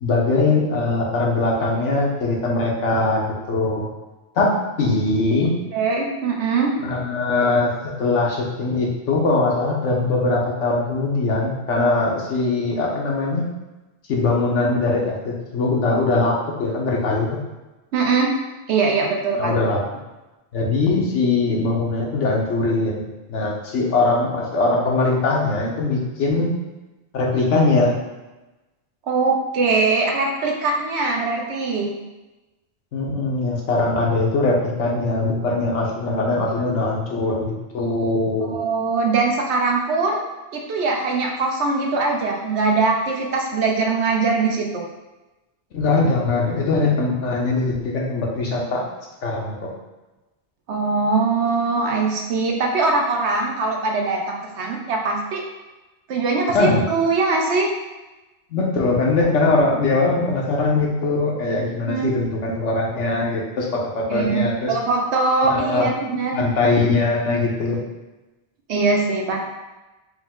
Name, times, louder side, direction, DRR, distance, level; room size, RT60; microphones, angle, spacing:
voice 1, 0.0-3.9 4.4-5.5 6.8-13.4 14.1-17.3 19.3-19.8 20.5-26.5 27.1-27.9 32.9-38.6 45.7-48.8 49.2-49.7 56.5-56.8 58.5-64.7 65.4-65.9 66.3-67.8, left 3 dB, 80° left, -2 dB, 1.1 m, -21 dB
voice 2, 5.7-6.7 17.9-18.3 18.7-19.6 29.1-31.9 38.5-40.2 40.5-44.9 50.7-55.4 56.1-57.7 61.9-62.1 64.1-66.4 68.7-69.4, right 3 dB, 70° right, 1 dB, 0.9 m, -21 dB
5.0 x 2.0 x 3.6 m, 1.1 s
omnidirectional pair, 1.2 m